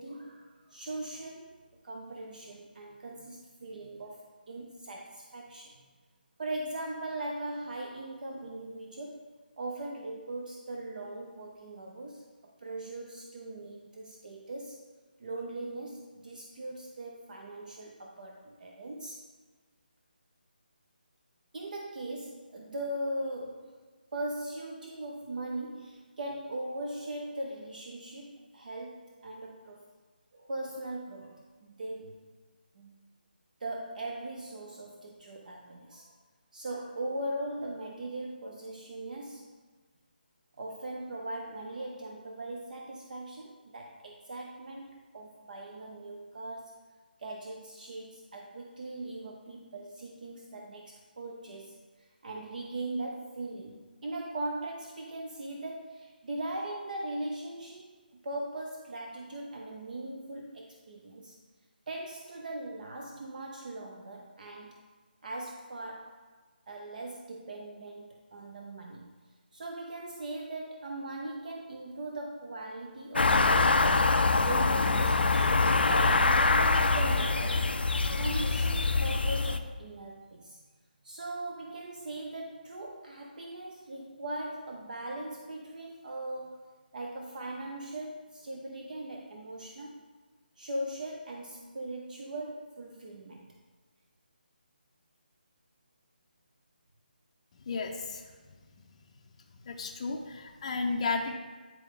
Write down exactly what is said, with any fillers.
social comprehension and consist feeling of insatisfaction. For example, like a high income individual often reports the long working hours, uh, pressures to meet the status, loneliness, disputes their financial abundance. In the case, the pursuit of money can overshape the relationship, health, and a prof- personal growth. They the every source of the true happiness. So overall, the material possessiveness often provide only a temporary satisfaction. That excitement of buying a new cars, gadgets, shades, are quickly leave a people seeking the next purchase and regain that feeling. In a context, we can see that deriving the relationship, purpose, gratitude, and a meaningful experience tends to the last much longer and as far uh, less dependent on the money. So we can say that uh, money can improve the quality of inner peace. So we can say that true happiness requires a balance between uh, like a financial stability and an emotional, social and spiritual fulfillment. Yes, that's true. And gratitude.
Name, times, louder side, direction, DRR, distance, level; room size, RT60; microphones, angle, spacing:
voice 1, 0.0-1.6 1.8-5.9 6.4-9.3 9.6-14.8 15.2-19.3 21.5-23.8 24.1-29.8 30.3-32.2 32.7-32.9 33.6-36.1 36.5-39.5 40.6-46.8 47.2-58.0 58.2-61.4 61.9-64.8 65.2-66.2 66.7-69.1 69.5-73.9 74.4-77.7 78.1-80.6 81.0-86.6 86.9-90.0 90.6-93.4, right 1 dB, 55° right, 0 dB, 0.7 m, -40 dB
sound 1, 73.2-79.6, left 3 dB, 85° left, 0.5 m, -24 dB
voice 2, 97.7-98.2 99.7-101.4, left 4 dB, 35° left, 1 dB, 0.6 m, -33 dB
9.7 x 3.7 x 3.8 m, 1.4 s
figure-of-eight pair, 160°, 5 cm